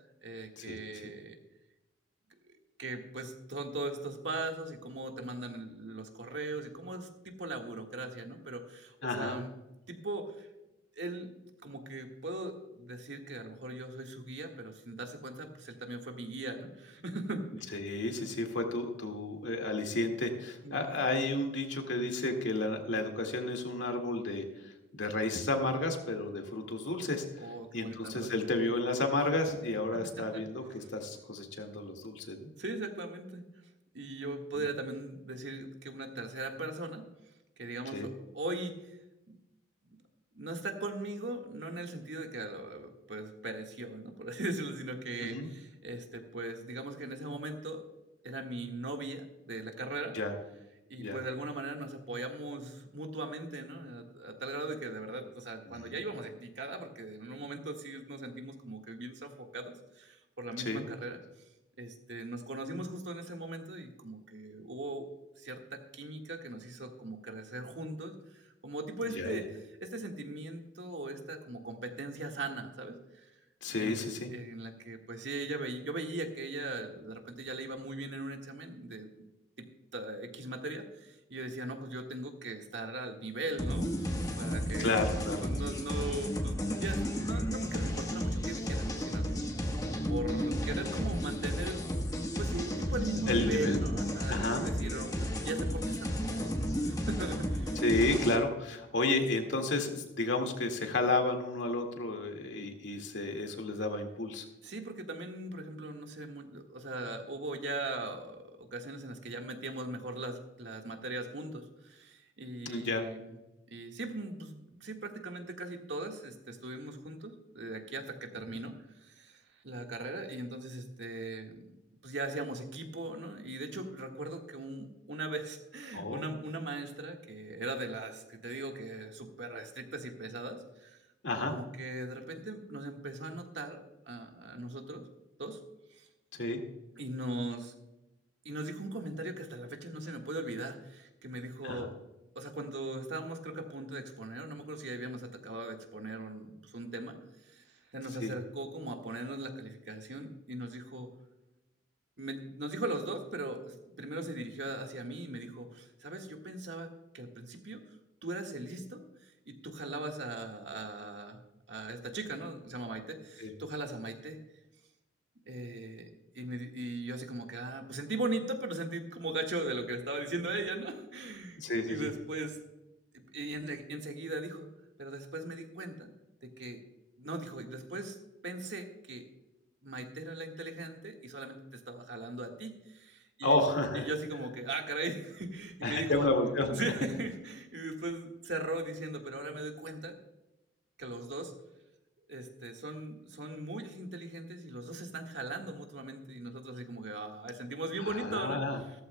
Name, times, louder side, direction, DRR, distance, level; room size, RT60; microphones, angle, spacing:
voice 1, 0.2-1.4 2.4-9.6 9.9-10.5 10.9-11.3 11.6-17.8 20.6-21.0 27.4-28.3 29.9-30.4 30.7-30.9 32.6-33.4 33.9-37.1 37.6-39.0 39.3-39.4 40.3-47.8 48.2-50.2 50.9-61.2 61.8-65.1 65.4-73.3 73.8-74.0 74.3-79.1 79.6-79.7 79.9-89.8 90.1-91.8 92.4-97.8 104.6-113.3 113.7-121.8 122.0-131.0 131.4-135.0 135.4-135.6 135.9-136.1 137.0-137.7 138.4-142.0 142.3-151.1 152.2-156.9 157.1-157.8 158.2-161.4 161.7-164.4 165.5-166.1 166.3-171.6 171.9-172.6 173.1-174.7 175.0-176.1 176.4-176.8 177.2-178.2 178.4-179.3 179.8-183.6 183.9-186.3 186.7-190.2 191.0-191.5 192.3-198.6, right 2 dB, 75° right, 3 dB, 1.7 m, -39 dB
voice 2, 9.0-9.4 17.7-27.2 27.7-32.5 37.9-38.1 45.2-45.5 50.1-50.3 51.0-51.2 55.7-55.8 60.6-60.8 69.2-69.4 73.6-74.3 84.8-85.4 93.3-93.8 94.3-94.7 97.8-104.4 112.7-113.0 125.9-126.2 131.2-131.5 136.4-136.6 141.6-141.9 148.2-148.3 163.4-163.5 171.6-172.1 183.4-184.1 185.8-186.9 198.2-198.8, left 2 dB, 80° left, 4 dB, 1.9 m, -32 dB
sound 1, 83.6-98.4, equal, 20° left, 1.2 m, -33 dB
15.5 x 13.5 x 2.2 m, 0.97 s
head